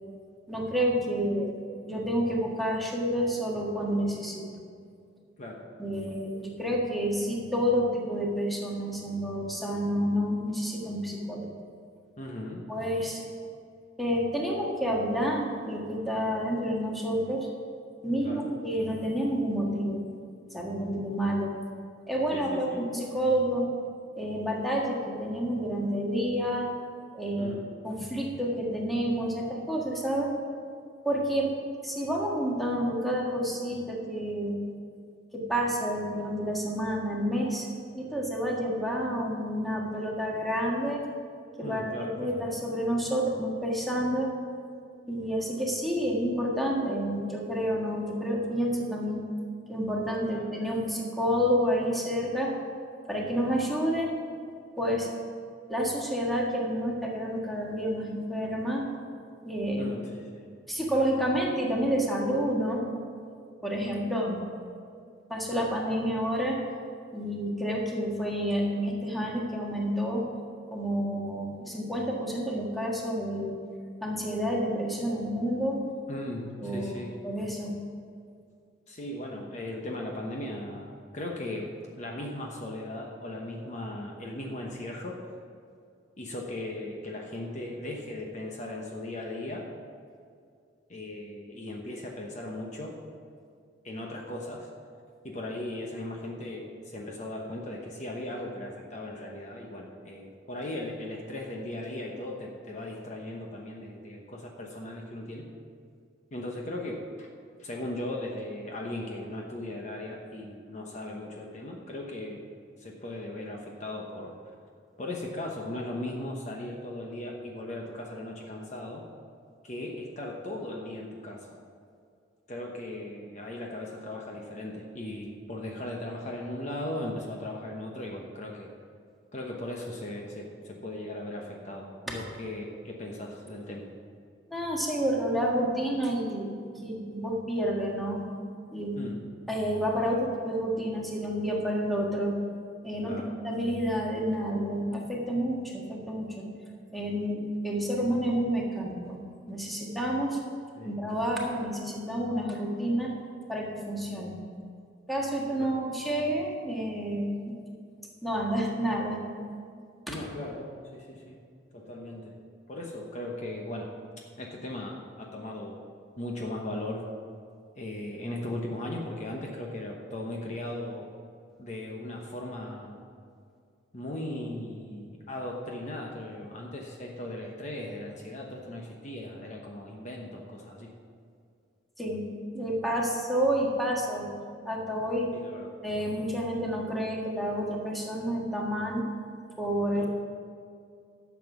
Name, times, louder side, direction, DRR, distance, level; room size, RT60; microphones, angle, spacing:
voice 1, 0.5-1.5 1.9-4.4 5.8-11.5 12.7-13.2 14.0-17.5 18.0-20.0 20.5-21.5 22.1-23.7 24.1-26.7 27.1-27.6 27.8-30.3 31.0-31.5 31.8-34.6 35.3-37.7 37.9-41.0 41.6-44.3 45.1-49.2 49.7-52.5 53.1-54.1 54.8-55.1 55.7-58.8 59.4-59.9 60.7-62.9 63.6-64.4 65.3-66.6 67.1-70.2 70.7-73.6 74.0-75.8 76.6-77.7 132.1-132.2 134.5-136.5 136.8-138.2 138.7-139.0 139.5-142.3 142.8-146.5 146.9-149.2 149.5-150.4 150.8-153.1 153.5-154.4 155.1-157.6 158.2-159.2 160.1-160.2 182.0-182.3 182.5-184.3 184.6-185.3 185.8-189.0 189.6-190.1, equal, ahead, -3 dB, 1.6 m, -29 dB
voice 2, 12.2-12.6 18.2-18.5 22.3-22.8 27.4-27.6 41.6-42.5 50.3-50.5 59.8-60.6 76.1-77.2 78.9-81.7 82.0-85.2 86.2-89.7 90.9-93.0 93.8-94.7 95.2-105.5 106.3-107.3 107.6-112.4 112.8-114.4 115.0-119.0 119.6-121.6 122.5-128.7 129.3-133.8 139.0-139.2 143.0-143.3 150.8-151.1 160.1-161.4 161.7-162.4 162.7-163.9 164.4-165.8 166.2-167.1 167.8-171.1 171.6-173.0 173.9-180.9 185.3-185.7 189.9-190.0, left 1 dB, 40° left, 0 dB, 1.0 m, -38 dB
11.5 x 7.2 x 6.0 m, 2.3 s
head